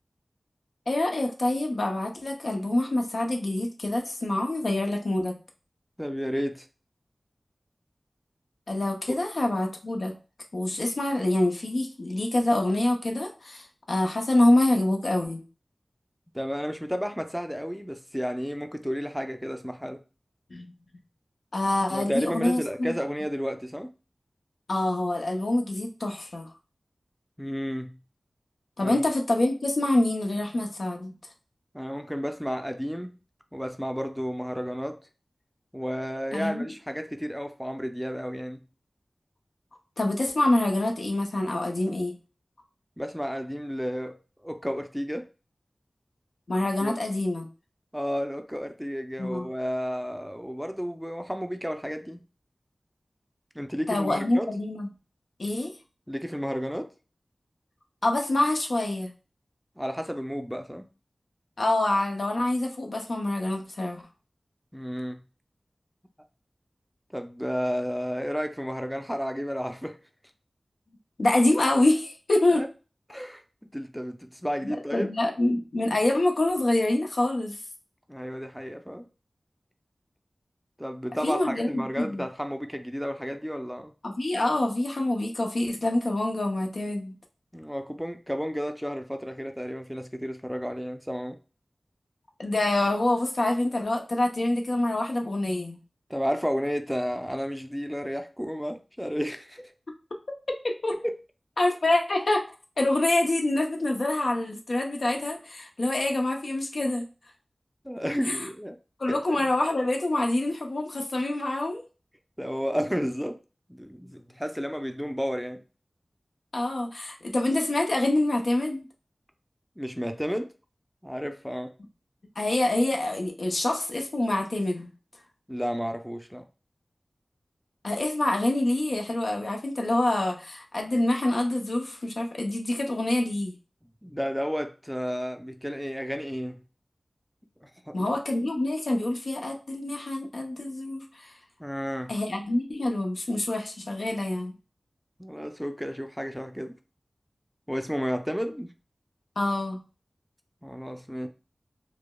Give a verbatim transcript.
ايه رأيك طيب ابعتلك ألبوم احمد سعد الجديد كده تسمعه يغير لك مودك؟ طب يا ريت. لو كده هبعتهولك وش اسمع يعني في ليه كذا اغنية وكده. آه، حاسة ان هما هيعجبوك قوي. طب انا مش متابع احمد سعد قوي، بس يعني ايه، ممكن تقولي لي حاجه كده اسمعها له. هو آه، ليه تقريبا اغنية منزل كذا اسمها. اغنيه دلوقتي، صح؟ اه، هو الألبوم الجديد تحفة. امم طب انت انا في الطبيعي بتسمع مين غير احمد سعد؟ انا ممكن بسمع قديم، وبسمع برضو مهرجانات، ويعني ايوه. ماليش في حاجات كتير قوي في عمرو دياب قوي يعني. طب بتسمع مهرجانات ايه مثلا او قديم ايه؟ بسمع قديم لاوكا واورتيجا. مهرجانات قديمة. اه، لاوكا واورتيجا و... اه. وبرضو وحمو بيكا والحاجات دي. انت ليكي في طب واغاني المهرجانات؟ قديمة ايه؟ ليكي في المهرجانات؟ اه، بسمعها شوية. على حسب المود بقى، صح؟ اه، ع- لو انا عايزة افوق بسمع مهرجانات بصراحة. امم طب آه، ايه رأيك في مهرجان حارة عجيبة لو عارفه؟ ده قديم قوي. انت انت أنت بتسمعي جديد طيب؟ ده من ايام ما كنا صغيرين خالص. ايوه، دي حقيقة فعلا. طب في بتابع الحاجات مهرجانات المهرجانات كتير. بتاعت حمو بيكا الجديدة والحاجات دي ولا؟ اه، في اه في حمو بيكا وفي اسلام كابونجا ومعتمد. هو كوبون كابونجا ده اتشهر الفترة الأخيرة تقريبا، في ناس كتير اتفرجوا عليه يعني سمعوا. ده هو بص، عارف انت اللي هو طلع ترند كده مره واحده باغنيه. طب عارفة أغنية آه، أنا مش ديلر يا حكومة مش عارف ايه؟ عارفه. الاغنيه دي الناس بتنزلها على الستوريات بتاعتها. اللي هو ايه يا جماعه، في ايه؟ مش كده. كلكم مره واحده بقيتوا معادين الحكومه مخصمين معاهم. لا هو بالظبط. تحس ان هما بيدوم باور يعني. اه. طب انت سمعت اغاني المعتمد؟ مش معتمد. عارف اه. هي هي الشخص اسمه معتمد. لا ما اعرفوش لا. آه، اسمع اغاني ليه حلوه قوي، عارف انت اللي هو قد المحن قد الظروف، مش عارف دي دي كانت اغنيه ليه. ده دوت آه، بيتكلم ايه، اغاني ايه؟ ما هو كان ليه اغنيه كان بيقول فيها قد المحن قد الظروف. اه. هي اغاني حلوه، مش مش وحشه، شغاله يعني. خلاص ممكن اشوف حاجة شبه كده. هو اسمه معتمد. اه. خلاص ماشي.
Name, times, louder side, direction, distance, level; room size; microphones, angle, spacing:
voice 1, 0.9-5.4 8.7-10.2 10.5-15.4 20.5-20.7 21.5-22.9 24.7-26.5 28.8-31.1 36.3-36.6 40.0-42.2 46.5-47.5 49.2-49.5 53.9-54.9 55.4-55.7 58.0-59.1 61.6-64.0 71.2-72.6 74.6-77.6 81.2-81.7 82.0-82.2 84.0-87.2 92.4-95.8 100.6-101.0 101.6-102.5 102.8-107.0 108.3-108.4 109.0-111.8 116.5-118.9 122.4-124.9 127.8-133.5 137.9-141.3 142.1-144.5 149.4-149.8, left 1 dB, 80° left, 0.7 m, -26 dB
voice 2, 6.0-6.7 16.3-20.0 21.9-23.9 27.4-28.0 28.8-29.0 31.7-33.2 33.5-35.0 35.7-38.6 43.0-45.3 46.8-47.0 47.9-52.2 53.5-54.5 56.1-56.9 59.8-60.9 64.7-65.2 67.1-70.0 72.5-72.7 73.1-75.1 78.1-79.1 80.8-83.9 87.5-91.4 96.1-99.7 100.9-101.2 107.8-108.8 109.1-109.4 112.4-113.4 113.7-115.6 119.8-120.5 121.0-121.7 125.5-126.5 134.0-136.6 137.6-138.1 141.6-142.1 145.2-146.8 147.7-148.7 150.6-151.3, equal, ahead, 0.4 m, -32 dB
4.8 x 2.0 x 2.2 m
wide cardioid pair, 55°, 0 cm